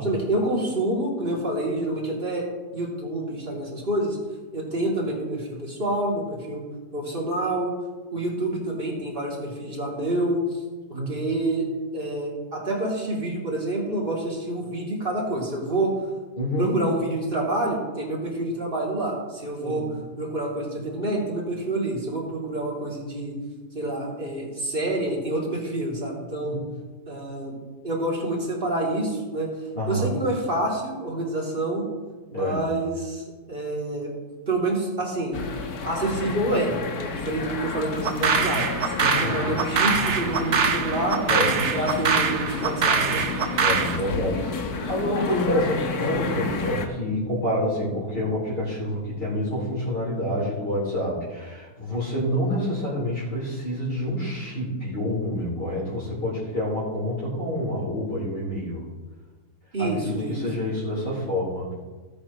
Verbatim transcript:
Eu consumo, como eu falei, geralmente até YouTube, Instagram, essas coisas. Eu tenho também meu perfil pessoal, meu perfil profissional. O YouTube também tem vários perfis lá meu, porque é, até para assistir vídeo, por exemplo, eu gosto de assistir um vídeo de cada coisa. Se eu vou uhum. procurar um vídeo de trabalho, tem meu perfil de trabalho lá. Se eu vou procurar uma coisa de entretenimento, tem meu perfil ali. Se eu vou procurar uma coisa de, sei lá, é, série, tem outro perfil, sabe? Então, uh, eu gosto muito de separar isso, né? Uhum. Eu sei que não é fácil a organização, é. mas, é, pelo menos, assim, acessível é. Diferente do que eu falei no segundo lugar. Eu vou X, eu vou no lá, eu acho que eu vou uma coisa interessante que, comparado assim, porque é um aplicativo que tem a mesma funcionalidade do WhatsApp, você não necessariamente precisa de um chip ou um número, correto? Você pode criar uma conta com um arroba e um e-mail. Isso, isso. Que seja isso dessa forma.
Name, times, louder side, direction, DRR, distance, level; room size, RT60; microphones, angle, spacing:
voice 1, 0.0-2.5 2.7-4.2 4.5-6.6 6.9-7.7 8.1-10.6 10.9-11.7 11.9-15.9 16.6-19.8 20.2-23.4 23.7-26.6 27.1-27.6 27.8-29.5 29.9-31.9 32.3-34.1 34.5-35.4 35.9-41.2 41.7-43.2 59.7-60.4, right 1 dB, 35° right, -3 dB, 3.1 m, -27 dB
voice 2, 16.4-16.8 19.6-19.9 26.4-26.6 29.8-30.1 32.3-32.6 39.0-39.4 41.3-41.6 43.6-58.8 59.8-61.7, equal, 35° left, -9 dB, 4.3 m, -27 dB
sound 1, 35.3-46.9, left 4 dB, 75° left, 1.6 m, -31 dB
sound 2, 38.0-44.0, right 5 dB, 55° right, 1.1 m, -24 dB
19.0 x 8.6 x 3.1 m, 1.3 s
omnidirectional pair, 1.7 m